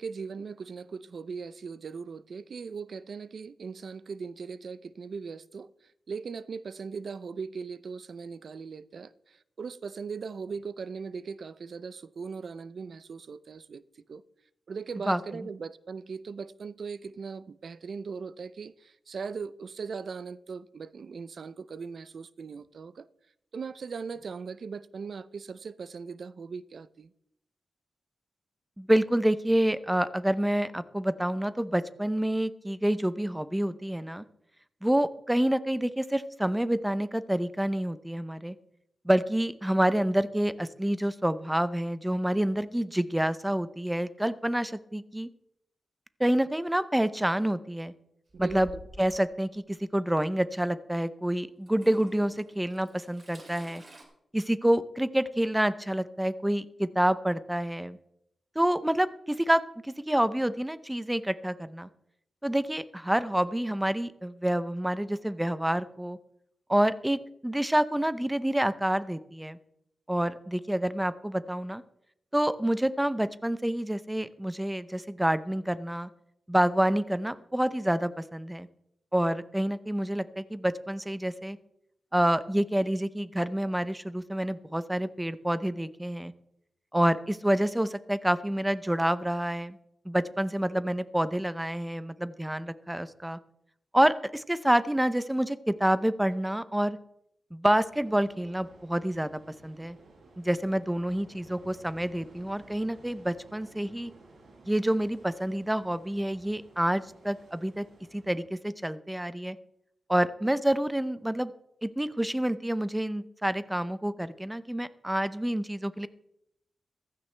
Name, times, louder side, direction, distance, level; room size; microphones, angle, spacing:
voice 1, 0.0-13.8 14.1-14.2 14.7-23.1 23.5-27.1 48.3-48.8, right 5 dB, 60° right, 0.5 m, -39 dB
voice 2, 28.8-34.2 34.8-38.5 39.0-45.3 46.2-47.9 48.4-48.7 49.0-53.8 54.3-58.0 58.6-61.9 62.4-66.2 66.7-69.6 70.1-71.8 72.3-76.1 76.5-78.7 79.1-81.6 82.1-86.3 86.9-89.8 90.1-93.4 93.9-97.0 97.5-100.0 100.4-104.1 104.7-107.9 108.1-109.6 110.1-111.5 111.8-116.1, right 1 dB, 10° right, 0.7 m, -28 dB
Toilet flush / Trickle dribble, 48.3-49.2 50.3-50.4 51.7-54.0, equal, 40° right, 3.2 m, -50 dB
sound 1, 97.9-108.4, right 2 dB, 85° right, 5.9 m, -55 dB
15.0 x 14.0 x 3.3 m
wide cardioid pair, 105°, 0 cm